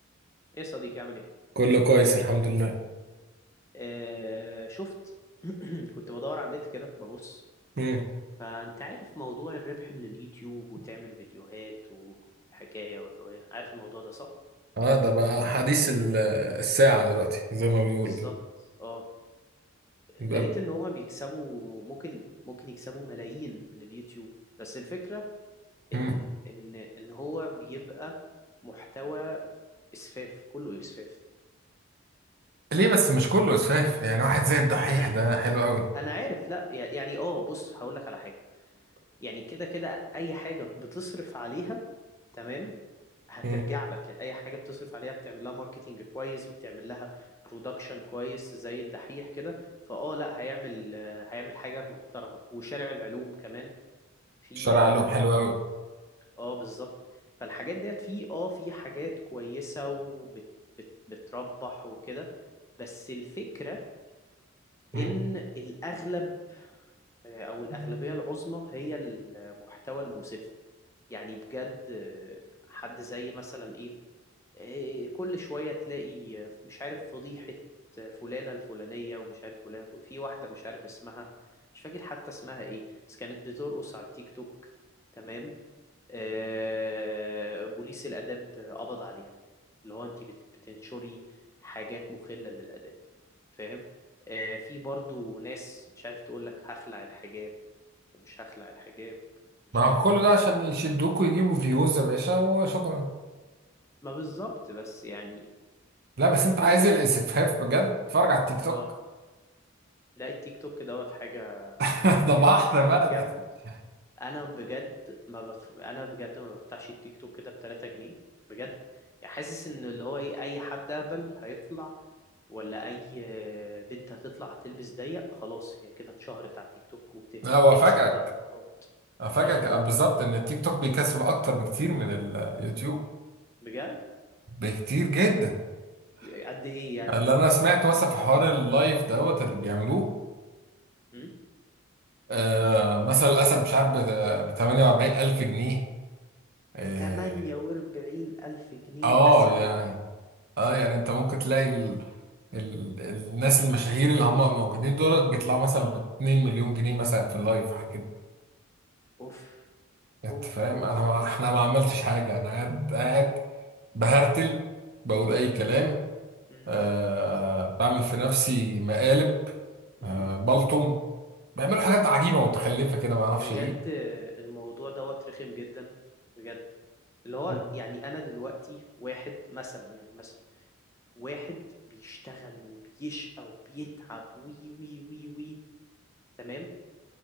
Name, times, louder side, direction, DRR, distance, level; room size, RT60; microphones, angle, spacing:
voice 1, 0.5-1.3 3.7-4.9 5.4-7.4 8.4-12.2 12.5-14.3 18.0-18.4 18.8-19.0 20.1-24.3 24.6-25.3 25.9-28.2 28.6-29.4 29.9-31.2 34.9-35.1 35.9-38.4 39.2-41.8 42.3-42.7 43.3-53.7 54.4-55.2 56.4-56.9 57.4-60.4 60.8-62.3 62.8-63.8 64.9-66.8 67.2-70.4 71.1-73.9 74.5-77.6 78.0-81.3 81.7-84.5 85.2-85.5 86.1-89.3 89.8-90.3 90.7-91.2 91.6-92.9 93.5-93.8 94.3-97.5 98.1-99.2 99.8-100.1 100.4-100.5 104.0-105.5 106.8-106.9 108.7-108.9 110.2-112.4 112.8-113.3 114.2-118.1 118.5-118.8 119.2-121.9 122.5-127.4 128.1-128.6 129.4-129.8 133.6-134.0 136.2-137.1 141.1-141.3 147.0-149.5 155.7-155.9 159.2-159.7 160.3-161.4 166.5-166.7 170.0-170.3 173.4-176.0 176.4-176.6 177.2-180.3 181.2-181.6 181.9-185.6 186.4-186.7, left 1 dB, 15° left, 1 dB, 0.7 m, -38 dB
voice 2, 1.6-2.7 7.8-8.0 14.8-18.3 20.2-20.5 25.9-26.2 32.7-35.9 43.4-43.6 54.6-55.6 64.9-65.1 67.7-68.0 99.7-103.1 106.2-108.8 111.8-113.2 127.4-128.1 129.2-133.0 134.6-135.5 137.1-140.1 142.3-145.8 146.7-147.3 149.0-149.9 150.6-152.0 152.5-155.9 156.2-158.0 160.2-163.3 163.9-164.6 165.0-166.0 166.7-169.3 170.0-171.0 171.6-173.7 177.5-177.6, right 2 dB, 50° right, 5 dB, 0.6 m, -24 dB
8.2 x 4.3 x 3.1 m, 1.3 s
head